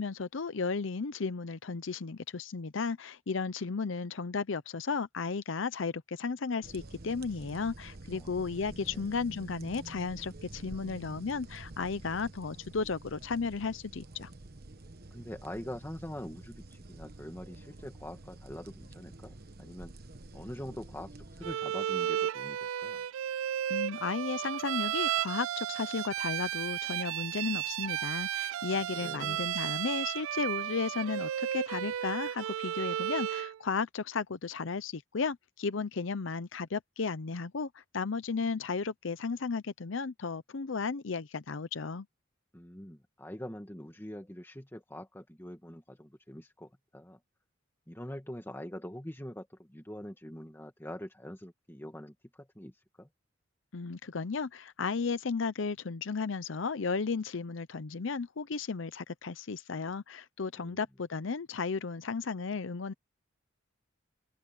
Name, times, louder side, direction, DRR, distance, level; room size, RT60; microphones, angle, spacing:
voice 1, 0.0-14.3 23.7-42.1 53.7-62.9, left 4 dB, 70° left, 0.6 m, -34 dB
sound 1, 6.6-21.5, right 2 dB, 50° right, 1.2 m, -48 dB
voice 2, 8.7-9.0 15.1-19.9 20.3-23.0 28.7-29.5 42.5-47.2 47.9-52.7 53.0-53.1 60.6-60.8, left 1 dB, 10° left, 1.8 m, -44 dB
Bowed string instrument, 21.4-33.6, right 11 dB, 85° right, 0.3 m, -34 dB
open air
head